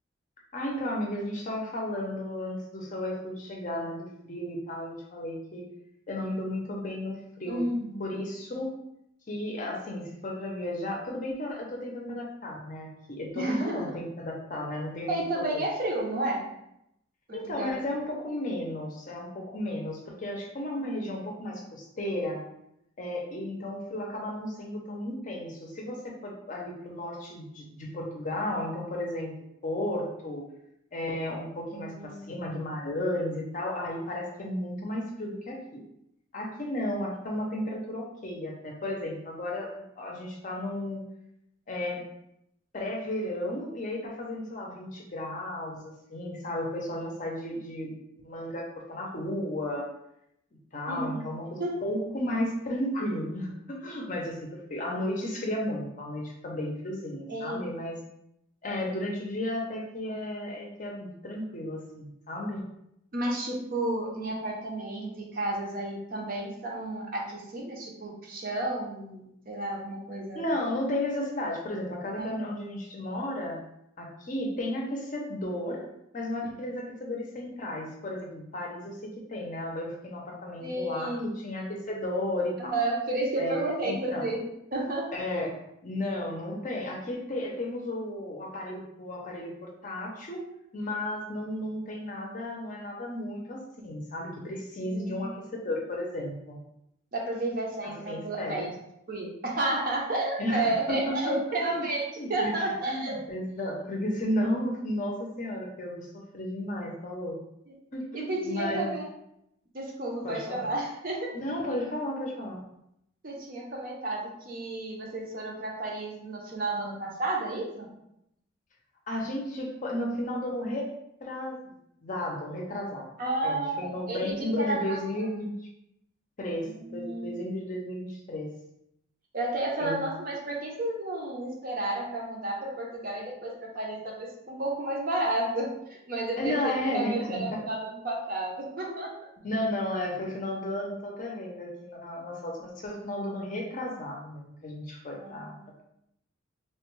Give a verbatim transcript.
Ah, então, amiga, a gente estava falando antes do seu iFood chegar, né, do frio e tal. Eu te falei que eu não lido muito bem no frio. Por Uhum. isso que, assim, se for para viajar, tudo bem que eu, eu tô tentando me adaptar, né, aqui. Todo mundo tem que se adaptar, né? Não tem Aí muito também é frio, não é? então, Portugal é mas é um frio. pouco menos, é um pouco menos, porque acho que como é uma região um pouco mais costeira, é, e então o frio acaba não sendo tão intenso. Se você for ali para o norte de, de Portugal, então, por exemplo, Porto, é, um pouquinho mais para cima, Hum. Guimarães e tal, aí parece que é muito mais frio do que aqui. Aqui não, aqui tá uma temperatura ok até. Por exemplo, agora a gente está num pré-verão e aí tá fazendo, sei lá, vinte graus, assim, sabe? O pessoal já sai de, de manga curta na rua e tal, então é uma coisa um pouco mais tranquila. Mas eu sinto frio. À noite esfria muito, à noite fica bem friozinho, sabe? Ei, Mas é, durante o dia até que é, é que é tranquilo, assim, sabe? mas, tipo, em apartamento e casas aí também são aquecidas, tipo, chão, sei lá, alguma coisa. Não, não tem necessidade. Por exemplo, a casa que é Não. onde a gente mora aqui tem aquecedor, mas não é aqueles aquecedores centrais. Por exemplo, Paris eu sei que tem, né? Eu fiquei no apartamento lá que Sim. tinha aquecedor e tal. Aham, por isso que eu É, perguntei, então. inclusive. É, não, não tem. Aqui te- temos o, o aparelho, o aparelho portátil, mas não, não tem nada, não é nada muito assim, sabe? Que precise de um Hum. aquecedor, por exemplo. Dá pra viver sem, sem Assim, sério. tranquilamente, tipo isso. É, é, realmente. Porque, exato, porque senão, nossa senhora, eu vou sofrer demais, tá louco. E você tinha Mas, comentado. Desculpa, pode pode falar. falar. Não, pode falar, pode falar. Você tinha comentado que vocês foram para Paris no final do ano passado, é isso? A gente foi no final do ano retrasado, retrasado. É, acho que foi em Ah, eu entendi que novembro de era no dois mil e vinte e três, dois- Hum, dezembro de dois mil e vinte e três. eu até ia falar, nossa, mas por que vocês não esperaram para mudar para Portugal e depois para Paris? Talvez fique um pouco mais barato. Mas eu Não, pensei que é. realmente era final do ano passado. Não, não, é, foi final do ano, tô até vendo aqui na- nas fotos, mas foi final do ano retrasado mesmo que a gente foi pra, Ah, pra...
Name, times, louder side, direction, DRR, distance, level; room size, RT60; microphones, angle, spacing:
voice 1, 0.5-5.7 6.1-7.6 8.0-8.7 9.3-15.6 17.3-22.4 23.0-29.3 29.6-30.4 30.9-35.8 36.3-41.0 41.7-42.0 42.7-48.0 48.2-49.9 50.7-58.0 58.6-62.6 70.3-73.6 74.0-75.8 76.1-82.7 83.4-84.3 85.1-85.6 85.8-90.4 90.7-96.6 97.8-98.7 100.4-107.4 107.9-108.9 110.2-110.7 111.3-112.6 119.1-120.9 121.2-121.7 122.0-123.1 123.4-125.7 126.4-128.5 129.8-130.0 136.4-137.5 139.4-145.5, left 1 dB, 40° left, -1 dB, 0.5 m, -33 dB
voice 2, 7.5-8.2 13.3-13.8 15.1-16.4 17.3-17.8 20.8-20.9 31.7-32.3 50.9-51.2 51.6-51.8 57.3-57.6 63.1-70.4 72.1-72.4 80.6-81.3 82.6-84.4 84.7-85.1 94.8-95.4 97.1-98.7 99.1-103.2 107.7-107.8 108.1-109.0 109.7-111.4 113.2-117.9 123.2-125.0 126.6-127.4 129.3-135.7 136.1-139.2 145.1-145.7, right 2 dB, 45° right, -1 dB, 0.6 m, -32 dB
3.1 x 2.2 x 3.0 m, 0.79 s
head